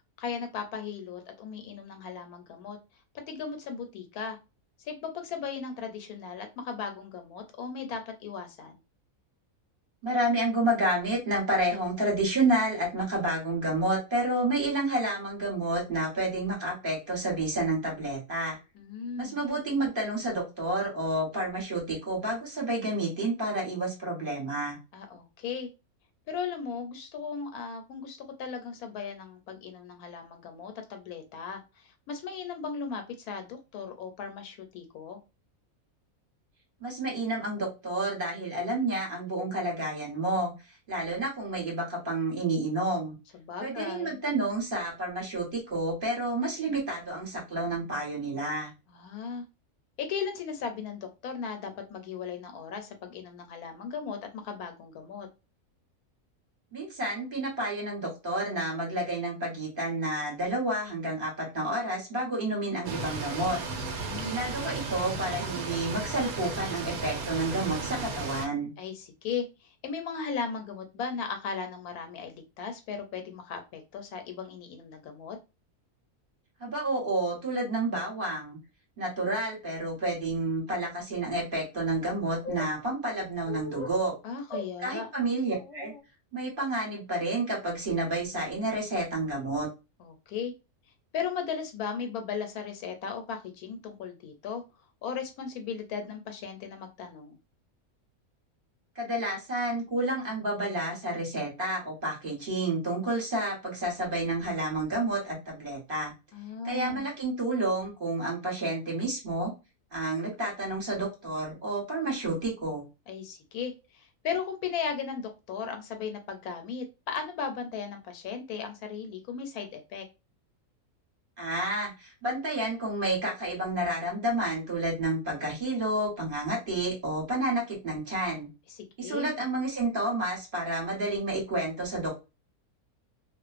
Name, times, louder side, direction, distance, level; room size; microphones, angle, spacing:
voice 1, 0.2-2.8 3.3-4.4 4.8-8.8 18.7-19.4 24.9-25.7 26.3-35.2 43.3-44.2 48.9-49.4 50.0-55.3 63.8-64.4 68.8-75.4 84.2-85.1 90.0-90.5 91.1-94.6 95.0-97.4 106.3-107.1 113.1-120.0 128.7-129.3, left 6 dB, 80° left, 1.1 m, -37 dB
voice 2, 10.0-18.6 19.2-24.8 36.8-40.5 40.9-43.1 43.6-48.7 56.7-63.6 64.2-68.7 76.6-78.6 79.0-84.1 84.8-85.9 86.3-89.7 99.0-106.1 106.6-109.5 109.9-112.8 121.4-128.5 129.0-132.2, right 2 dB, 40° right, 1.0 m, -30 dB
sound 1, 62.8-68.5, right 3 dB, 85° right, 1.1 m, -35 dB
sound 2, 82.4-82.7 83.5-84.0 84.5-84.7 85.6-86.0, left 3 dB, 45° left, 0.4 m, -38 dB
2.4 x 2.1 x 2.4 m
omnidirectional pair, 1.5 m